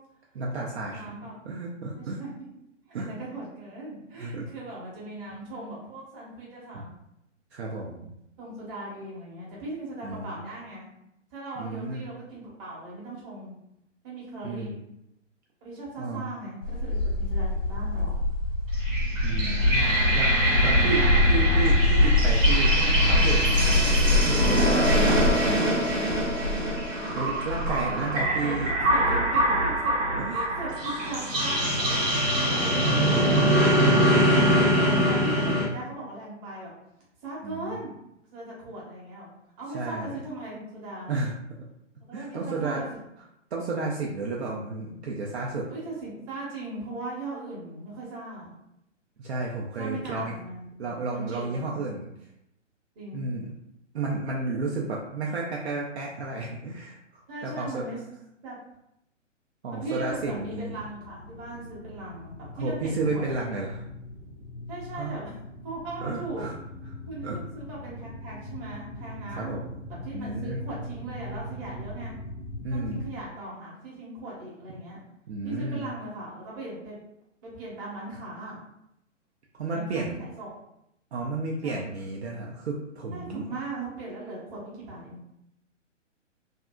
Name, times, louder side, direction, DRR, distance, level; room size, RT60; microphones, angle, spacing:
voice 1, 0.3-1.1 1.5-2.2 2.9-3.1 4.2-4.5 7.5-8.1 10.0-10.3 11.6-12.0 14.4-14.8 16.0-16.3 19.1-20.3 20.6-23.6 23.9-26.1 27.2-28.7 30.1-30.6 32.2-32.3 33.9-34.6 37.4-37.8 39.7-40.2 41.1-41.7 42.1-42.8 43.5-45.7 49.2-50.3 50.8-52.1 53.1-53.5 53.9-57.9 59.6-60.8 62.5-63.8 65.0-65.1 66.0-66.5 67.2-67.4 69.3-69.6 70.1-70.7 72.6-73.1 75.3-75.9 79.5-80.2 81.1-83.4, right 3 dB, 60° right, -2 dB, 0.5 m, -32 dB
voice 2, 0.9-1.3 1.9-2.3 3.0-6.9 8.4-10.8 11.3-13.6 14.0-14.7 15.6-18.2 20.4-21.4 24.5-25.8 26.3-26.7 27.7-28.6 28.9-29.9 30.3-33.4 34.1-36.7 37.2-37.9 38.3-39.3 39.6-41.1 42.1-42.9 45.7-48.5 49.8-51.8 53.0-53.3 54.7-54.8 57.3-58.0 58.4-58.6 59.7-63.2 64.7-65.3 65.6-66.5 67.1-69.5 69.9-72.1 72.7-75.0 75.4-77.0 77.4-78.6 79.7-80.5 81.6-81.9 83.1-85.2, right 2 dB, 25° right, -6 dB, 0.9 m, -39 dB
sound 1, 16.6-27.0 27.2-27.9, left 2 dB, 80° left, 0.9 m, -24 dB
lost jungle, 18.7-35.7, right 1 dB, 85° right, 1.0 m, -24 dB
sound 2, 60.0-73.1, left 1 dB, 35° left, 0.5 m, -41 dB
2.7 x 2.4 x 2.2 m, 0.81 s
figure-of-eight pair, 125°, 38 cm